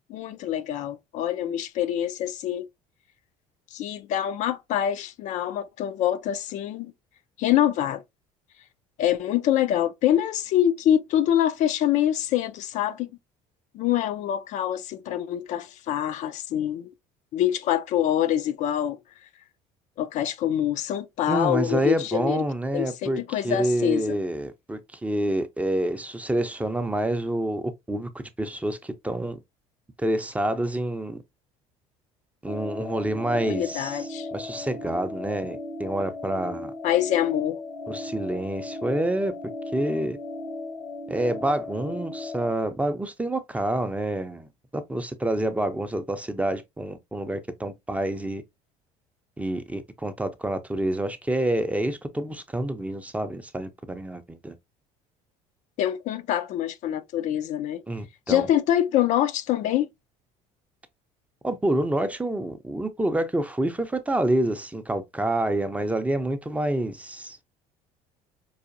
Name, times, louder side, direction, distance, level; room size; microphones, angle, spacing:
voice 1, 0.1-2.7 3.7-6.9 7.4-8.0 9.0-13.1 13.7-16.9 17.3-19.0 20.0-22.4 22.7-24.2 33.5-34.3 36.8-37.6 55.8-57.8 58.3-59.9, left 11 dB, 60° left, 0.4 m, -25 dB
voice 2, 21.3-29.4 30.0-31.2 32.4-36.7 37.9-39.3 39.7-40.2 41.1-44.5 44.7-48.4 49.4-54.5 57.9-58.5 61.4-67.4, right 1 dB, 10° right, 0.5 m, -28 dB
sound 1, 32.5-42.5, left 2 dB, 75° left, 1.1 m, -36 dB
4.7 x 2.5 x 2.5 m
supercardioid pair, 105°, 14 cm